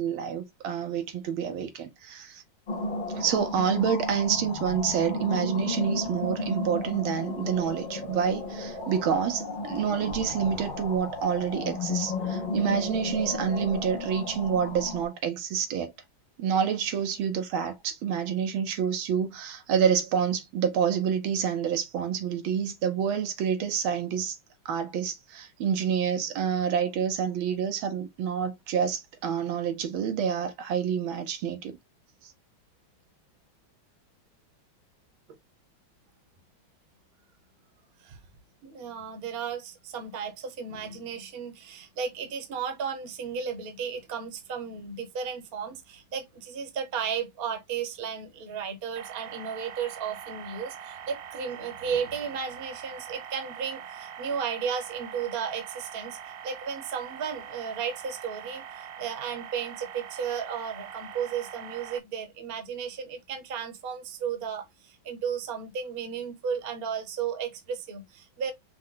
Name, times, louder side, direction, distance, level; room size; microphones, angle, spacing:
voice 1, 0.0-2.4 3.1-15.9 16.4-24.4 24.6-31.8, right 7 dB, 85° right, 1.6 m, -28 dB
Wilderness soundscape, 2.7-15.1, left 3 dB, 80° left, 0.4 m, -33 dB
voice 2, 38.6-68.5, right 7 dB, 40° right, 0.9 m, -34 dB
sound 1, 49.0-62.0, right 9 dB, 70° right, 1.1 m, -43 dB
5.3 x 2.2 x 3.8 m
omnidirectional pair, 2.2 m